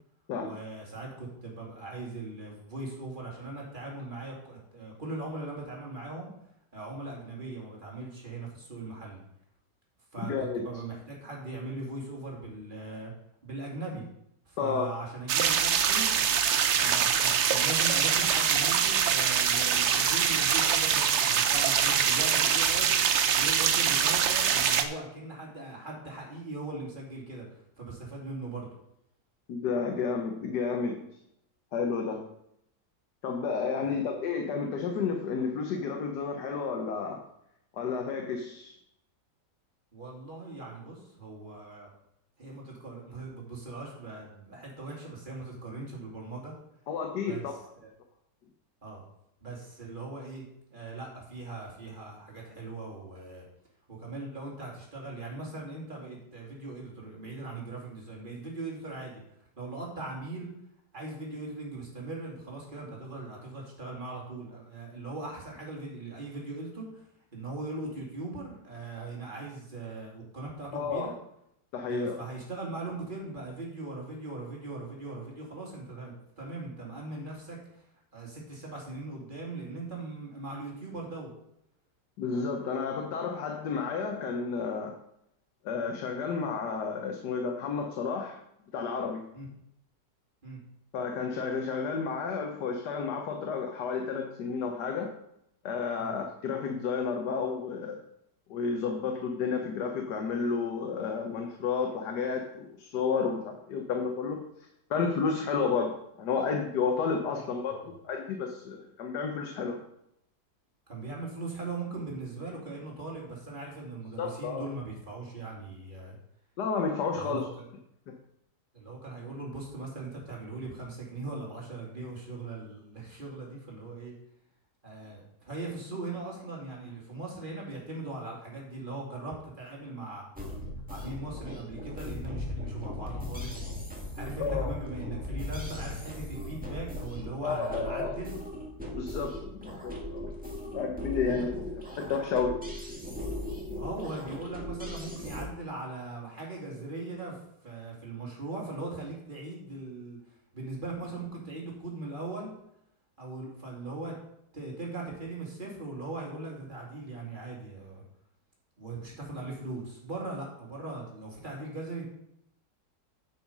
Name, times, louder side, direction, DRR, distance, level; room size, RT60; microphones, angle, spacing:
voice 1, 0.4-6.3 6.7-9.2 10.1-13.1 13.4-14.0 14.5-16.1 16.8-22.9 23.3-28.7 33.8-34.0 39.9-41.9 42.4-46.5 47.3-47.9 48.8-49.0 49.4-50.4 50.7-53.4 53.9-59.2 59.6-60.5 60.9-67.0 67.3-71.1 71.9-77.6 78.1-81.3 89.3-89.5 90.4-90.6 96.0-96.1 107.4-107.5 110.9-116.2 117.1-117.4 118.7-124.1 124.8-130.2 130.9-133.6 134.1-138.4 141.2-141.5 143.8-150.2 150.5-152.5 153.2-154.2 154.5-158.0 158.8-162.0, right 2 dB, 30° right, -3 dB, 2.6 m, -39 dB
voice 2, 10.3-10.6 14.6-14.9 29.5-31.1 31.7-32.3 33.2-37.2 37.8-38.8 46.9-47.5 70.7-71.1 71.7-72.2 82.2-85.0 85.6-88.4 88.7-89.2 90.9-95.1 95.6-98.0 98.5-104.4 104.9-109.8 114.2-114.7 116.6-117.5 134.4-134.7 137.4-138.1 138.9-140.3 140.7-142.6, left 5 dB, 75° left, 3 dB, 1.5 m, -31 dB
sound 1, 15.3-24.8, right 8 dB, 65° right, 0.7 m, -24 dB
sound 2, 130.4-145.4, left 1 dB, 5° right, 1.6 m, -38 dB
9.3 x 5.5 x 5.5 m, 0.78 s
omnidirectional pair, 1.9 m